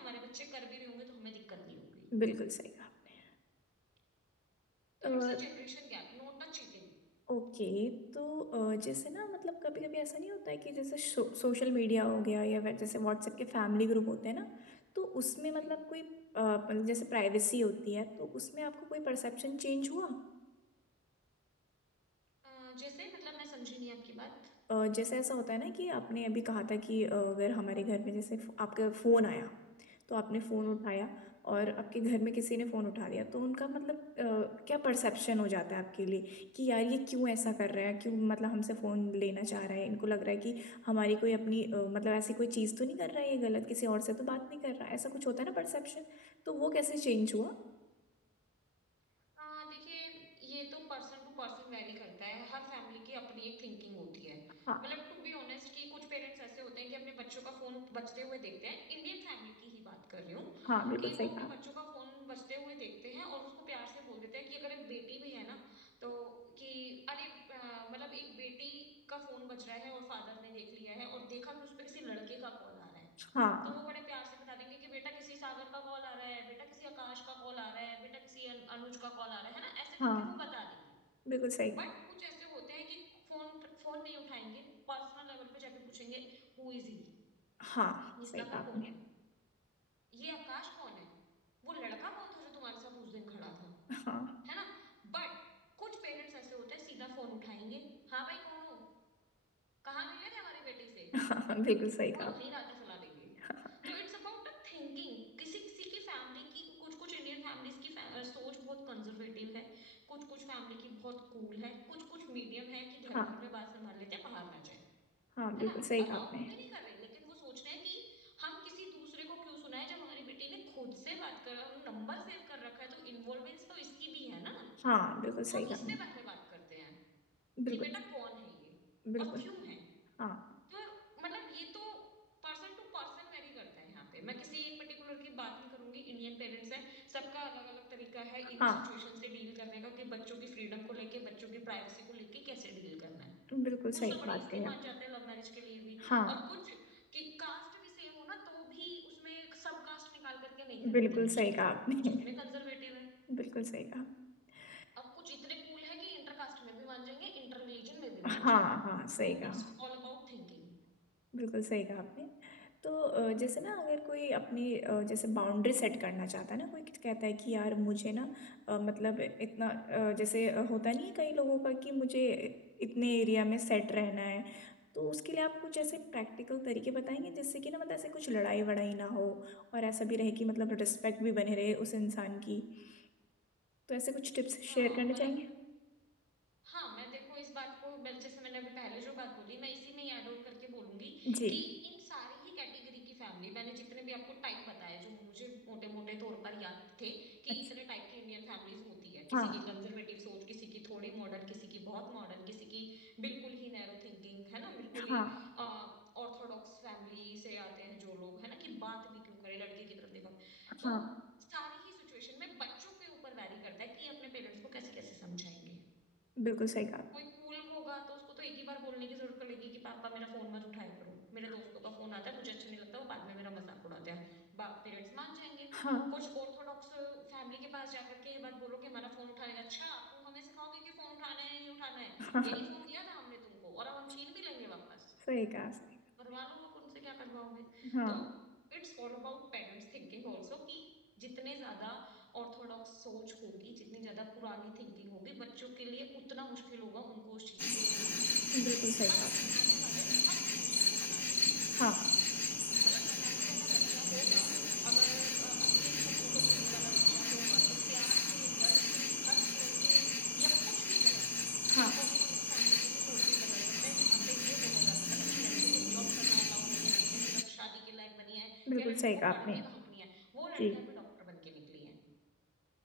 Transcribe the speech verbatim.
हमारे बच्चे कर भी रहे होंगे तो हमें दिक्कत नहीं होगी। बिल्कुल सही कहा आपने। तो it's a a, generation gap, not a cheating. Okay, तो अ, जैसे ना मतलब कभी-कभी ऐसा नहीं होता है कि जैसे सो सोशल मीडिया हो गया या फिर जैसे व्हाट्सएप के फैमिली ग्रुप होते हैं ना, तो उसमें मतलब कोई अ, मतलब जैसे प्राइवेसी होती है, तो उसमें आपको कोई परसेप्शन चेंज हुआ? अ, जैसे मतलब मैं समझी नहीं आपकी बात। अ, जैसे ऐसा होता है ना कि आपने अभी कहा था कि अ, अगर हमारे घर में जैसे फ़ आपका फ़ोन आया, तो आपने फ़ोन हुँ। उठाया और आपके घर में किसी ने फ़ोन उठा लिया, तो उनका मतलब अ, क्या परसेप्शन हो जाता है आपके लिए कि यार ये क्यों ऐसा कर रहा है? क्यों मतलब हमसे फ़ोन लेना चाह रहा है? इनको लग रहा है कि हमारी कोई अपनी अ, मतलब ऐसी कोई चीज़ तो नहीं कर रहा है ये गलत, किसी और से तो बात नहीं कर रहा है, ऐसा कुछ होता है ना परसेप्शन, तो वो कैसे चेंज हुआ? अ, देखिए, ये तो पर्सन टू पर्सन वैरी करता है। हर फैमिली की अपनी एक थिंकिंग होती है। हाँ, मतलब टू बी ऑनेस्ट कि कुछ पेरेंट्स ऐसे होते हैं कि अपने बच्चों का फ़ोन बजते हुए देखते हैं। इंडियन फैमिली की ही बात कर रही हूँ, हाँ, बिल्कुल कि वो सही अपने कहा। बच्चों का फ़ोन बजते हुए देखते हैं और उसको प्यार से बोल देते हैं कि अगर एक बेटी भी है ना, तो कि अरे अ, मतलब एक बेटी का फ़ोन बज रहा है और फादर ने देख लिया है और देखा कि उसपे किसी लड़के का कॉल आ रहा है। तो वो हाँ, बड़े प्यार से बता देंगे कि बेटा किसी सागर का कॉल आ रहा है, बेटा किसी आकाश का कॉल आ रहा है, बेटा किसी अन अनुज का कॉल आ रहा है, है ना? ऐसे करके वो हाँ, बता देंगे। बिल्कुल सही बट कहा। कुछ ऐसे होते हैं कि फ़ोन फ़ोन नहीं उठाएँगे, पर्सनल लेवल पे जाके पूछेंगे, हू इज़ ही? हाँ, सही कहा निशा का कौन आपने। है? ये आकाश कौन है? वो लड़का कौन था जो तुम्हारे साथ उस दिन खड़ा था? हाँ, है ना? बट कुछ पेरेंट्स ऐसे होते हैं सीधा फ़ोन उठाएँगे, हाँ भाई कौन हो? कहाँ मिले थे हमारी बेटी से? बिल्कुल सही वो कहा वहीं आपने। रायता चला देंगे। तो इट्स अबाउट अ थिंकिंग। किसी-किसी की फैमिली की कुछ-कुछ इंडियन फैमिलीज़ की फै अ, सोच बहुत कंज़र्वेटिव है, कुछ-कुछ फैमिली की बहुत कूल है, कुछ-कुछ मीडियम है कि हाँ, घर-घर में बात सँभाल लेते हैं, बाहर ना जाएँ। हाँ, है ना? बिल्कुल सही कहा अलाउ आपने। भी नहीं कर रहे, लेकिन वो सोच रहे हैं कि हम किसी दूसरे को क्यों सुनाएँ जब हमारी बेटी ने खुद से बात कर हम नंबर सेव कर रखा है तो इन्वॉल्वेंस तो इसकी भी है ना? हाँ, बिल्कुल तो हम सही कहा इससे आपने। पहले बात करते हैं कि बिल्कुल, बेटा कौन है ये और बिल्कुल, क्यों है? हाँ, तो मतलब ये तो पर्सन टू पर्सन वेरी करता है यहाँ पे। मैं किसी एक पर्टिकुलर की बात नहीं करूँगी, इंडियन पेरेंट्स हैं, सबका अलग-अलग तरीका है इन हाँ, सिचुएशन से डील करने का कि बच्चों की फ्रीडम को लेके, बच्चों की प्राइवेसी को लेके कैसे डील करना है। बिल्कुल कुछ सही तो बड़े बात ईज़िली कही मान आपने। जाते हैं लव मैरिज के लिए भी और हाँ, कुछ कि कास्ट भी सेम हो ना तो भी उसमें सब कास्ट निकाल कर के नहीं खरीदते बिल्कुल हैं सही रिश्ते। कहा कुछ आपने। इतने कंज़र्वेटिव हैं। बिल्कुल सही कहा। अब कुछ इतने कूल हैं कि इंटर कास्ट में भी मान जाएँगे, इंटर रिलिजन में भी मान जाएँगे। हाँ, हाँ, सही तो कहा। It's all about thinking. बिल्कुल सही कहा आपने। तो अ, जैसे ना अगर कोई अपनी अ, जैसे बाउंड्री सेट करना चाहता है ना, कोई कहता है कि यार मुझे ना अ, मतलब इतना अ, जैसे अ, होता नहीं है कई लोगों का कि मुझे इतने एरिया में सेट रहना है, तो उसके लिए आप कुछ ऐसे प्रैक्टिकल तरीके बताएँगे जिससे कि ना मतलब ऐसे कुछ लड़ाई-वड़ाई ना हो और ऐसा भी रहे कि मतलब रिस्पेक्ट भी बनी रहे उस इंसान की। तो ऐसे कुछ टिप्स शेयर हाँ, करना मतलब चाहेंगे? हाँ, मैं देखो इस बात को मैं जैसे मैंने अभी पहले जो बात बोली मैं इसी में ही ऐड ऑन करके बोलूँगी जी। कि इन सारी ही कैटेगरी की फैमिली मैंने जितने भी आपको टाइप बताए जो मुझे मोटे-मोटे तौर पर याद थे कि अच्छा। इतने टाइप की इंडियन फैमिलीज़ होती है। किसी हाँ, की कंज़र्वेटिव सोच, किसी की थोड़ी मॉडर्न, किसी की बहुत मॉडर्न, किसी की बिल्कुल ही नैरो थिंकिंग, है ना? बिल्कुल ही हाँ, अ, ऑर्थोडॉक्स फैमिली से आते हैं जो लोग, है ना? कि बात भी क्यों करें, लड़के की तरफ देखो। तो हाँ, सारी ही सिचुएशन में बच्चों के ऊपर वैरी करता है कि अपने पेरेंट्स को कैसे-कैसे समझाएँगे। बिल्कुल सही कहा। कोई कूल होगा तो उसको तो एक ही बार बोलने की ज़रूरत पड़ेगी कि पापा मेरा फ़ोन मत उठाया करो। मेरे दोस्तों का फ़ोन आता है, मुझे अच्छा नहीं लगता, वो बाद में मेरा मज़ाक उड़ाते हैं। बा पेरेंट्स मान जाएँगे। हाँ, कुछ ऑर्थोडॉक्स फैमिली के पास जाकर के ये बात बोलो कि हमारा फ़ोन उठाएगा। अच्छा, तुम हमें सिखाओगे कि फ़ोन उठाना है या नहीं उठाना है? यही फ़ोन दिया था हमने तुमको और अब हम छीन भी लेंगे वापस। सही कहा, सही कहा। करवा लो अब उनसे क्या करवाओगे? तो हाँ, it's all about parents thinking also कि जितने ज़्यादा ऑर्थोडॉक्स सोच होगी, जितनी ज़्यादा पुरानी थिंकिंग होगी, बच्चों के लिए उतना मुश्किल होगा उनको उस चीज़ को अपनाना। बिल्कुल सही कहा बट आपने। आने वाले हर जनरेशन को बना देंगे। हाँ, मतलब जनानी वाला बच्चा होगा, अगर अ, अपने सपूतों बनने वाला बच्चा होगा, तो प्यार से, लड़ के, हँस करके या कुछ भी करके, हाँ, उसको भी उनकी फैमिली की भी सोच में बदल सकता है। जहाँ पे ये बोला जा सकता है ना कि लड़के को जॉब करना अलाउ नहीं है, लड़कियाँ सिर्फ शादी के लायक बनी हैं या बिल्कुल लड़कियों सही को कहा आपने। पढ़ने का हक नहीं है। वो जी, लड़कियाँ भी डॉक्टर बन के निकली हैं।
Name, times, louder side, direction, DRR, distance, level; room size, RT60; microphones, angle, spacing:
voice 1, 0.0-2.1 5.0-6.9 15.6-15.7 22.4-24.5 30.6-30.9 49.4-73.1 73.6-81.0 81.7-87.1 88.2-89.0 90.1-91.1 91.6-93.7 94.4-95.3 95.8-98.8 99.8-101.1 102.1-103.3 103.7-114.8 115.6-124.7 125.5-127.0 127.7-128.7 129.2-129.8 130.7-132.0 132.4-143.3 143.9-151.7 152.0-153.1 155.0-158.7 159.2-160.7 175.8-176.0 184.7-185.4 186.6-211.0 211.5-215.8 217.1-235.1 236.2-238.2 238.7-240.9 241.2-248.4 249.1-251.7 252.8-261.4 261.7-271.9, right 2 dB, 65° right, 3 dB, 3.5 m, -48 dB
voice 2, 2.1-3.3 5.0-5.4 7.3-16.0 16.3-20.2 24.7-29.5 29.9-47.5 54.7-54.8 60.6-61.5 73.2-73.7 80.0-80.3 81.3-81.8 87.6-88.9 93.9-94.3 101.1-102.3 103.4-103.9 113.1-113.3 115.4-116.5 124.8-126.0 127.6-127.8 129.0-129.4 130.2-130.4 138.6-138.8 143.5-144.7 146.0-146.3 150.8-152.2 153.3-154.1 154.5-154.8 158.2-159.7 161.3-172.5 172.8-183.0 183.9-185.4 191.3-191.5 199.3-199.5 204.9-205.3 210.8-211.0 216.4-217.0 225.7-226.1 232.2-232.5 235.3-235.7 237.9-238.2 248.5-249.3 251.7-252.0 261.7-261.9 268.7-269.6 270.6-270.8, left 2 dB, 35° left, 9 dB, 0.8 m, -35 dB
sound 1, 247.6-267.4, left 3 dB, 10° left, 0.5 m, -32 dB
13.0 x 12.0 x 8.0 m, 1.2 s
head